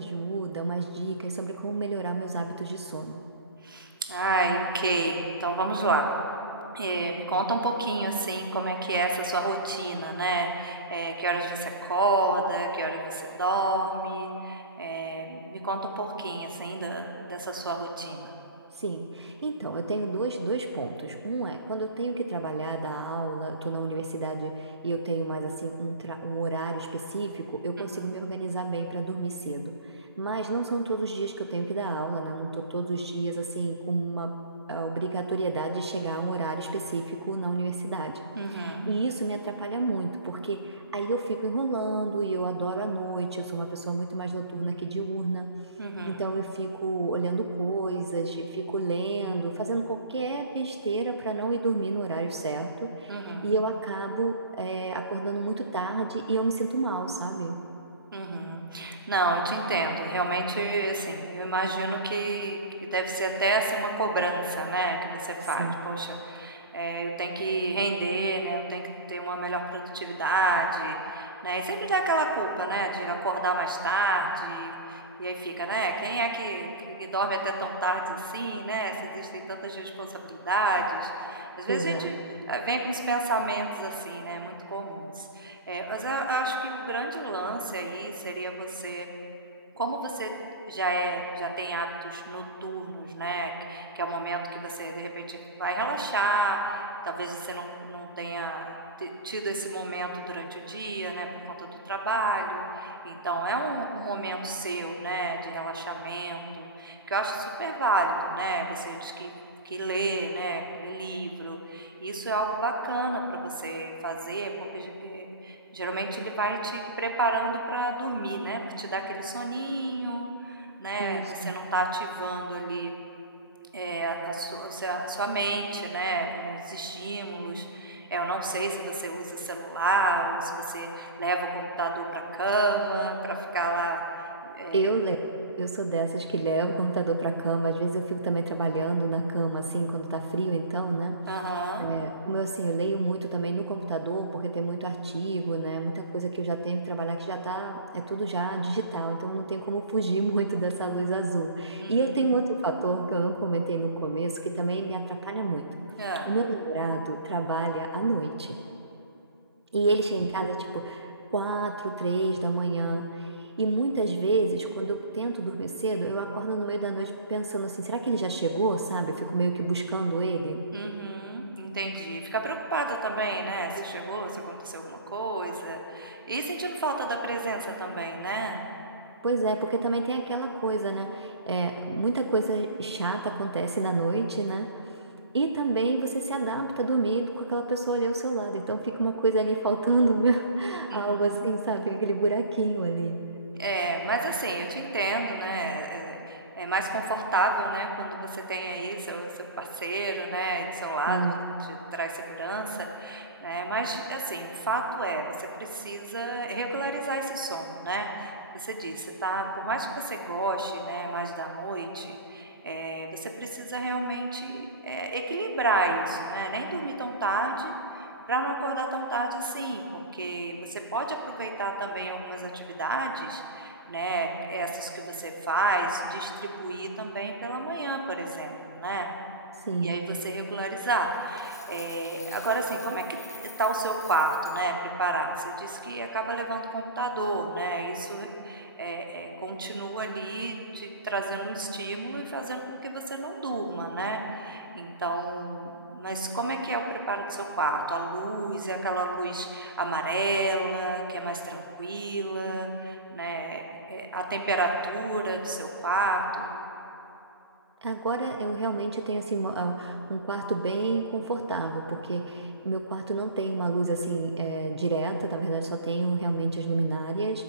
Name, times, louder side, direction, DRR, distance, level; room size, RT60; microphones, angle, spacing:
voice 1, 0.0-3.2 18.7-34.3 34.7-38.2 38.5-45.5 46.0-57.6 65.6-65.8 81.7-82.1 121.0-121.6 134.7-135.2 135.6-141.2 141.8-155.6 156.3-158.6 159.7-170.6 179.2-184.8 185.3-193.2 201.1-201.4 229.7-230.0 257.8-267.4, right 3 dB, 85° right, 3 dB, 0.6 m, -29 dB
voice 2, 3.6-6.1 6.7-18.3 27.8-28.2 38.3-38.9 45.8-46.2 53.1-53.6 58.1-68.8 69.1-82.2 82.5-89.1 89.8-90.3 90.7-109.3 109.6-122.9 123.7-134.0 134.5-134.9 141.3-141.9 151.8-152.2 156.0-156.3 159.7-160.1 170.7-178.6 190.9-191.4 193.6-199.3 199.6-201.2 201.7-229.1 229.8-233.0 233.3-256.6, right 2 dB, 55° right, 3 dB, 0.9 m, -30 dB
Coin (dropping), 231.1-234.6, left 3 dB, 40° left, 0.5 m, -46 dB
10.5 x 4.5 x 5.3 m, 2.9 s
figure-of-eight pair, 175°, 14 cm